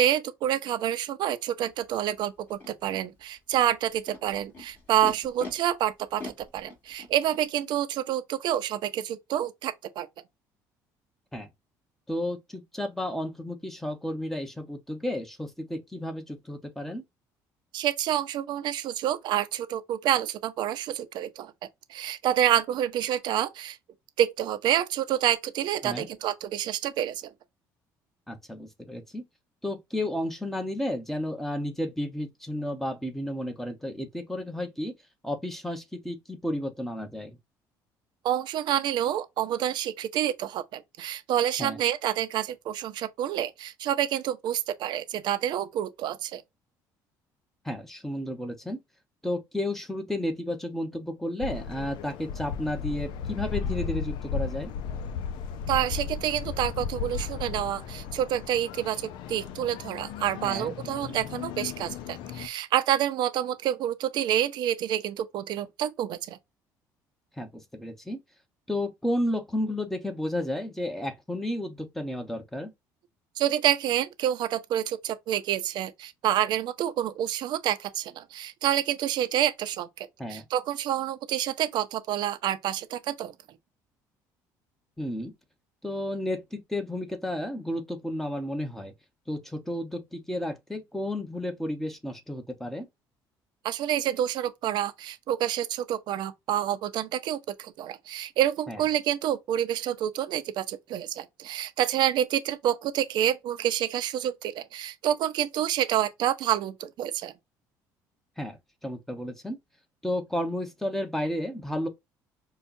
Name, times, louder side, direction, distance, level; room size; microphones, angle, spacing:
voice 1, 0.0-10.1 17.7-21.5 21.9-23.8 24.2-27.3 38.2-46.4 55.7-66.4 73.4-83.3 93.6-107.3, right 11 dB, 65° right, 0.6 m, -28 dB
Animal, 1.6-1.7 2.5-3.0 3.8-5.5 6.2-7.4, left 3 dB, 25° left, 2.2 m, -42 dB
voice 2, 12.1-17.0 25.8-26.1 28.3-29.2 29.6-34.9 35.2-37.4 41.6-41.8 47.6-48.8 49.2-54.7 60.4-60.7 67.4-68.2 68.7-72.7 80.2-80.4 85.0-85.3 85.8-88.9 89.3-92.9 98.7-98.8 108.4-108.6 108.8-109.6 110.0-111.9, left 1 dB, 5° left, 1.0 m, -32 dB
sound 1, 51.4-62.5, left 6 dB, 75° left, 0.5 m, -35 dB
5.4 x 2.3 x 2.7 m
cardioid pair, 100°, 8 cm